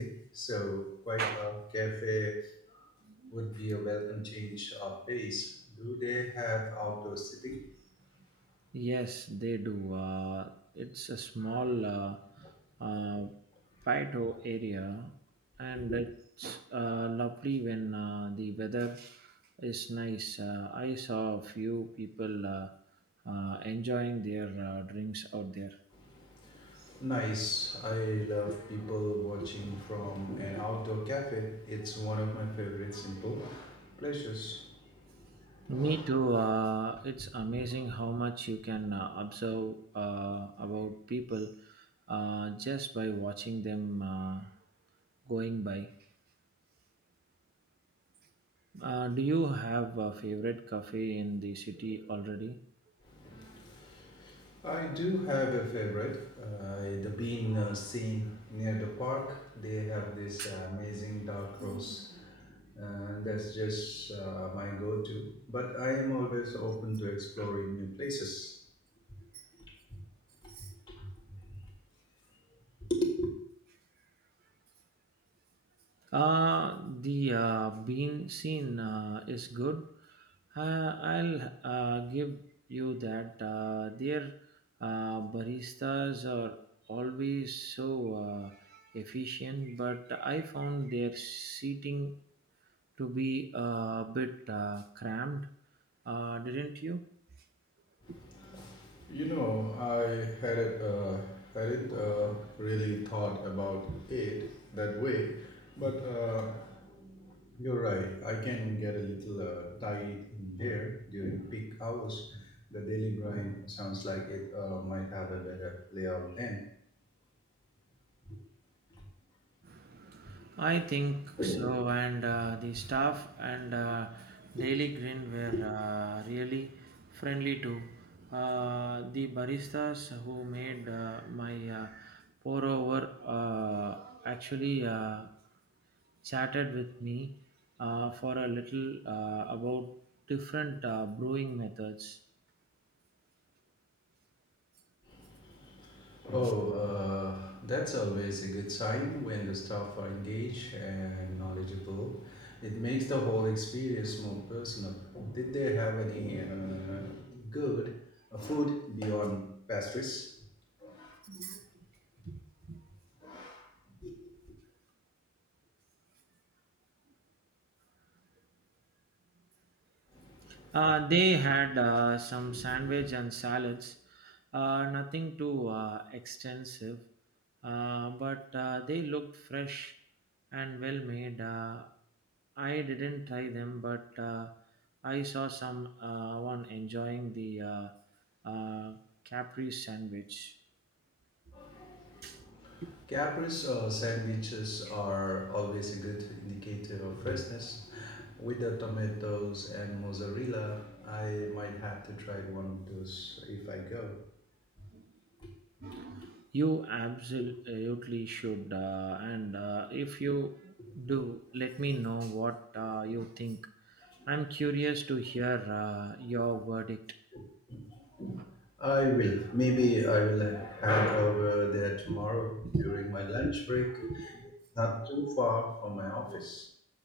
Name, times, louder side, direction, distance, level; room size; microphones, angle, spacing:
voice 1, 0.0-2.8 3.3-7.6 11.4-11.6 15.7-16.0 25.9-36.1 53.0-68.6 69.7-70.0 70.9-71.1 72.9-73.3 98.0-116.7 121.4-121.9 124.6-124.7 125.5-125.6 145.1-158.0 158.3-160.4 160.8-161.2 163.2-163.7 164.0-164.2 170.1-170.8 172.5-172.9 191.5-204.2 205.4-205.5 207.4-207.5 214.1-214.3 217.3-218.4 218.8-222.5 222.8-226.7, left 1 dB, 20° left, 1.8 m, -35 dB
voice 2, 1.2-1.5 3.0-3.3 8.7-12.5 12.8-13.3 13.9-15.1 15.6-16.1 16.4-22.7 23.3-25.8 29.4-29.5 35.7-44.5 45.3-45.9 48.7-52.6 60.4-60.6 61.6-62.1 67.4-67.5 69.3-69.5 70.6-70.7 76.1-80.3 80.5-82.4 82.7-84.3 84.8-86.6 86.9-92.1 93.0-95.5 96.1-97.0 98.1-98.2 103.9-104.0 119.6-135.3 136.2-137.3 137.8-139.9 140.3-142.2 161.2-161.6 162.3-162.4 162.7-162.8 170.5-177.0 177.6-179.9 180.5-181.9 182.6-184.5 185.0-187.9 188.4-189.0 189.3-190.5 192.2-192.4 192.8-192.9 194.9-195.0 202.3-202.4 204.9-205.1 205.8-213.6 214.0-217.0 222.1-222.3 222.7-222.9 223.4-223.5 224.0-224.2, right 3 dB, 45° right, 0.5 m, -34 dB
7.4 x 5.1 x 7.1 m
head